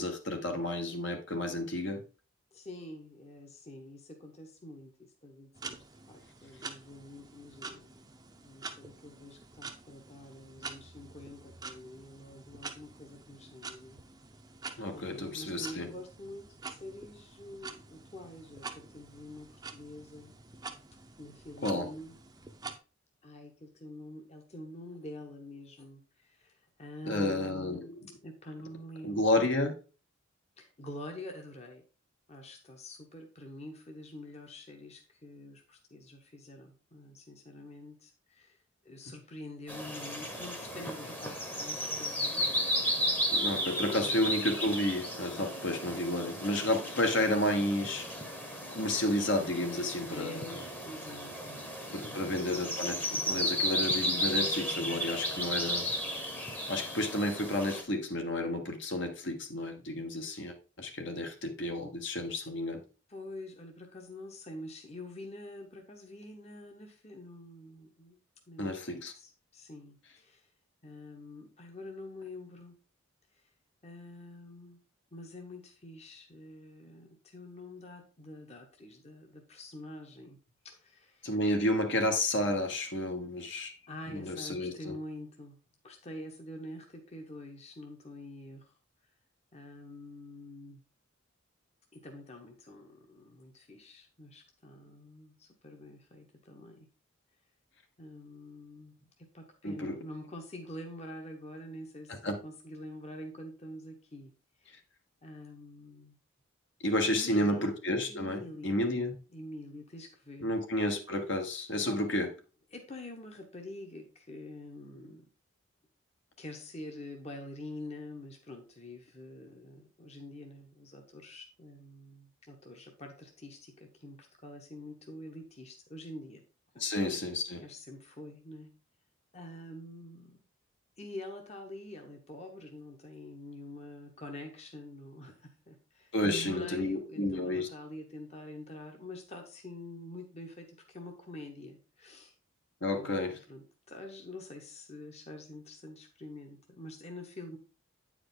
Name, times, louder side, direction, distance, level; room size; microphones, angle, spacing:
voice 1, 0.0-2.0 14.8-15.9 21.6-21.9 27.0-27.9 29.0-29.8 43.3-48.1 48.7-50.6 51.9-55.9 56.7-62.8 68.6-69.1 81.2-83.7 84.1-84.9 99.6-100.0 102.2-102.4 106.8-109.1 110.4-112.3 126.8-127.6 136.1-137.7 142.8-143.4, left 1 dB, 55° left, 1.2 m, -31 dB
voice 2, 2.5-8.0 8.4-14.0 14.9-20.4 21.2-22.1 23.2-27.8 28.2-29.5 30.6-31.8 32.3-42.5 43.4-44.3 45.3-45.5 50.0-50.5 50.8-51.6 51.9-52.3 63.1-68.2 68.5-70.5 70.8-72.8 73.3-73.5 73.8-74.8 75.1-80.4 80.6-81.3 83.9-85.6 85.8-88.7 89.5-90.8 91.9-96.9 98.0-104.3 104.6-104.8 105.2-106.2 107.0-107.7 108.1-108.9 109.3-110.5 111.8-112.0 112.7-115.3 116.4-126.4 126.7-127.1 127.6-128.7 129.3-130.4 131.0-142.3 142.9-147.6, left 1 dB, 30° left, 1.1 m, -46 dB
sound 1, 5.5-22.8, right 4 dB, 20° right, 0.7 m, -47 dB
sound 2, 39.7-57.8, equal, 10° left, 1.0 m, -34 dB
9.0 x 4.9 x 3.9 m
head